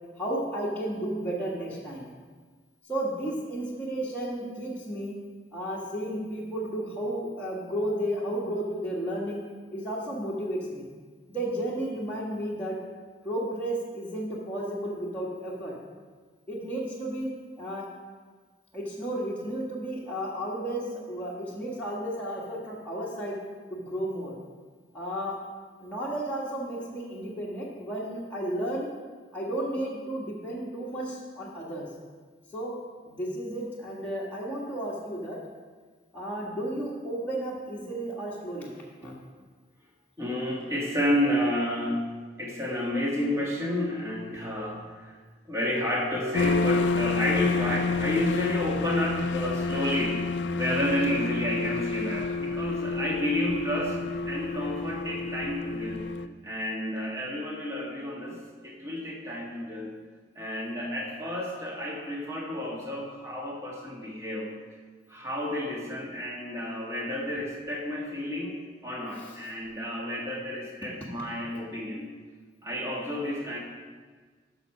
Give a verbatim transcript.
how I can do better next time. So this inspiration keeps me uh, seeing people to how uh, grow they how grow to their learning is also motivates me. Their journey remind me that progress isn't possible without effort. It needs to be uh, it's no it needs to be uh, always uh, it needs always uh, effort from our side to grow more. uh, Knowledge also makes me independent. When I learn, I don't need to depend too much on others. So this is it, and uh, I want to ask you that uh, do you open up easily or slowly? Mm, it's an uh, it's an amazing question and uh, very hard to say, but uh, I will try. I usually open up uh, slowly rather than easily. I can say that because I believe trust and comfort take time to build, and uh, everyone will agree on this. It will take time to build, and uh, at first uh, I prefer to observe how a person behave, how they listen, and uh, whether they respect my feeling or not, and uh, whether they respect my opinion. I observe this kind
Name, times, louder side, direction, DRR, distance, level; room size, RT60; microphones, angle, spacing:
voice 1, 0.2-2.1 2.9-5.1 5.5-9.4 9.7-10.9 11.3-12.7 13.2-15.7 16.5-17.3 17.6-17.9 18.7-23.4 23.7-24.4 24.9-25.3 25.8-28.9 29.3-31.9 32.5-32.7 33.1-35.4 36.1-38.7 39.0-39.1 69.2-69.3, right 1 dB, 10° left, -7 dB, 1.5 m, -33 dB
voice 2, 40.2-42.0 42.4-45.2 45.5-54.0 54.3-56.1 56.4-59.9 60.3-64.5 65.1-72.1 72.6-73.6, left 1 dB, 15° right, -3 dB, 1.5 m, -31 dB
sound 1, 46.3-56.3, left 3 dB, 70° left, 0.3 m, -29 dB
7.9 x 6.3 x 5.7 m, 1.5 s
head